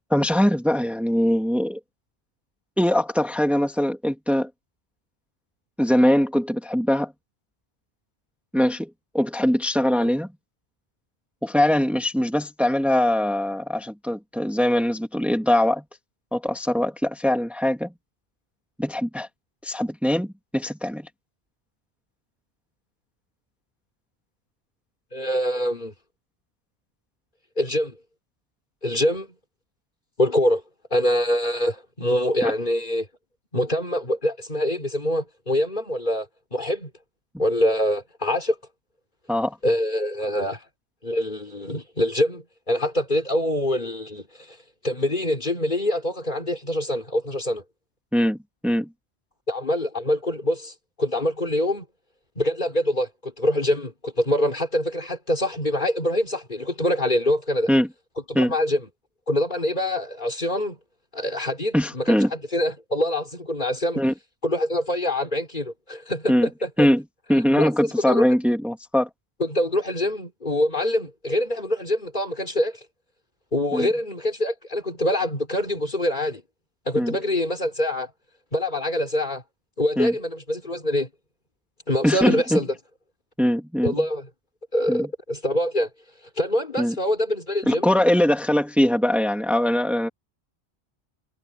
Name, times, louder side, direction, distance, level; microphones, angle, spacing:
voice 1, 0.1-1.8 2.8-4.5 5.8-7.1 8.5-10.3 11.4-15.8 16.3-17.9 18.8-19.3 19.6-21.1 32.4-32.5 39.3-39.6 48.1-48.4 48.6-48.9 57.7-57.9 58.3-58.5 61.7-62.3 64.0-64.1 66.3-66.5 66.8-67.0 67.3-69.1 73.7-73.9 77.0-77.2 80.0-80.1 82.0-82.6 83.4-84.0 84.9-85.1 86.8-87.0 87.7-90.1, equal, ahead, 2.1 m, -22 dB
voice 2, 25.1-25.9 27.6-28.0 28.8-29.3 30.2-30.6 30.9-33.1 33.5-36.9 37.4-38.6 39.6-40.6 41.0-44.6 44.8-47.6 49.5-51.9 52.4-57.7 58.3-58.9 59.3-60.8 61.1-64.0 64.4-66.9 67.6-68.3 69.4-72.8 73.5-76.4 76.9-78.1 78.5-79.4 79.8-81.1 81.9-82.7 83.8-84.3 84.7-85.9 86.4-87.9, left 1 dB, 45° left, 3.8 m, -25 dB
omnidirectional pair, 1.1 m